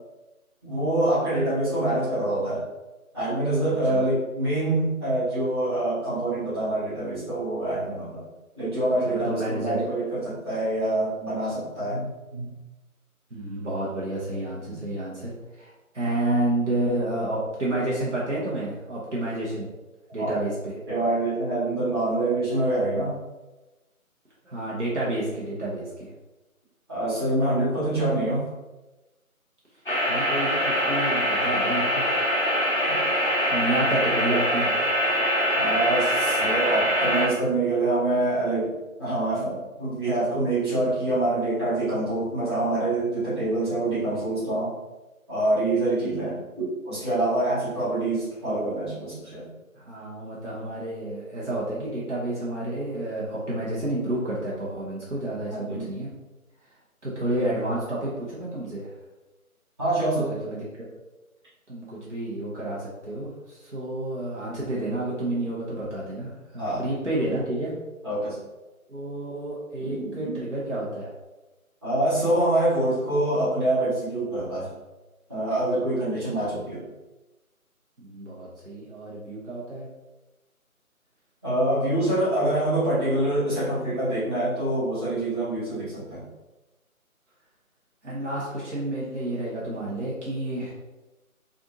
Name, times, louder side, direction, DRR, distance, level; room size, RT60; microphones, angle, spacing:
voice 1, 0.6-2.6 3.1-8.2 8.6-12.5 14.6-14.8 20.2-20.4 20.9-23.1 26.9-28.4 32.9-33.0 35.5-38.7 39.0-44.7 45.3-49.5 55.5-55.9 59.8-60.4 66.6-66.8 68.0-68.4 69.8-70.4 71.8-74.7 75.3-76.8 81.4-86.3, right 1 dB, 20° right, -15 dB, 1.3 m, -25 dB
voice 2, 9.0-9.8 13.3-15.3 15.6-19.7 20.1-20.7 24.4-26.1 30.1-32.1 33.1-34.7 47.8-47.9 49.8-56.1 57.0-58.9 60.1-60.6 61.7-67.7 68.9-71.1 78.0-79.9 88.0-90.7, right 1 dB, 55° right, -7 dB, 1.0 m, -30 dB
sound 1, 29.9-37.3, equal, 40° left, 0.6 m, -24 dB
3.4 x 2.5 x 2.7 m, 1.1 s
figure-of-eight pair, 160°, 44 cm